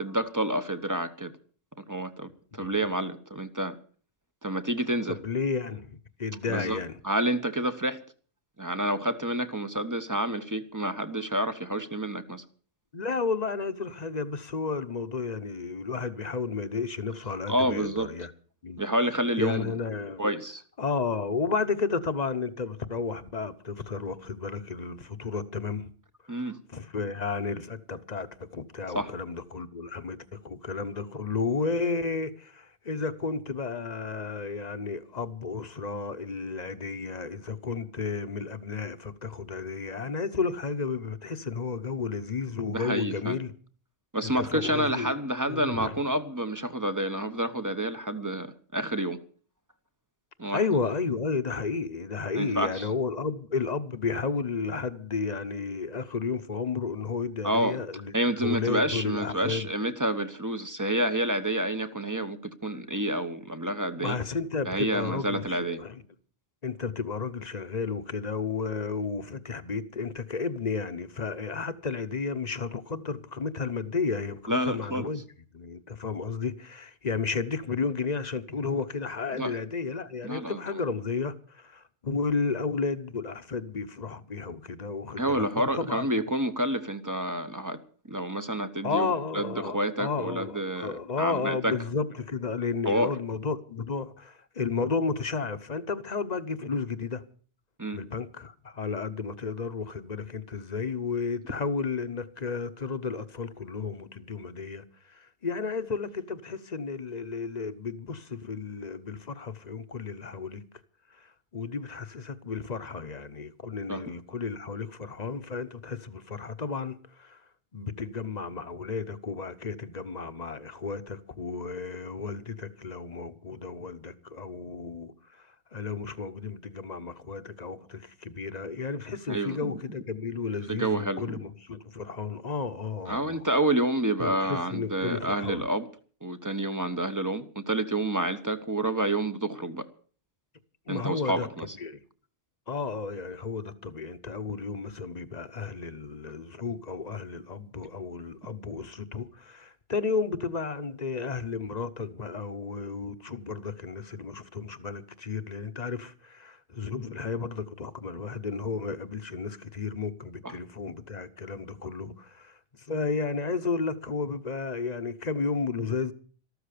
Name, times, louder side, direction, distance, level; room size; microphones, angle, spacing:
voice 1, 0.0-1.3 1.9-3.7 4.4-5.2 6.5-8.0 8.6-12.4 17.5-18.1 18.8-19.7 20.2-20.6 26.3-26.6 28.9-29.1 42.7-43.4 44.1-49.2 50.4-50.6 52.3-52.9 57.4-57.8 58.1-64.2 64.7-65.8 74.5-75.1 79.3-79.6 80.2-80.8 85.2-87.8 88.1-91.7 92.8-93.1 97.8-98.0 113.9-114.0 129.3-129.8 130.7-131.4 133.1-135.9 136.2-139.8 140.9-141.7 160.4-160.6, right 1 dB, 20° right, 1.0 m, -29 dB
voice 2, 5.1-5.9 6.2-6.9 12.9-18.3 18.6-18.8 19.4-20.3 20.8-25.9 26.7-43.5 44.2-45.2 45.5-46.0 50.5-59.7 64.0-66.0 66.6-75.2 75.5-85.5 85.8-86.1 88.8-97.2 97.9-110.6 111.5-117.4 117.7-125.1 125.7-133.4 134.2-135.7 140.9-141.5 141.7-142.0 142.7-162.6 162.9-166.1, left 4 dB, 45° left, 1.1 m, -32 dB
13.5 x 13.0 x 6.7 m
omnidirectional pair, 1.1 m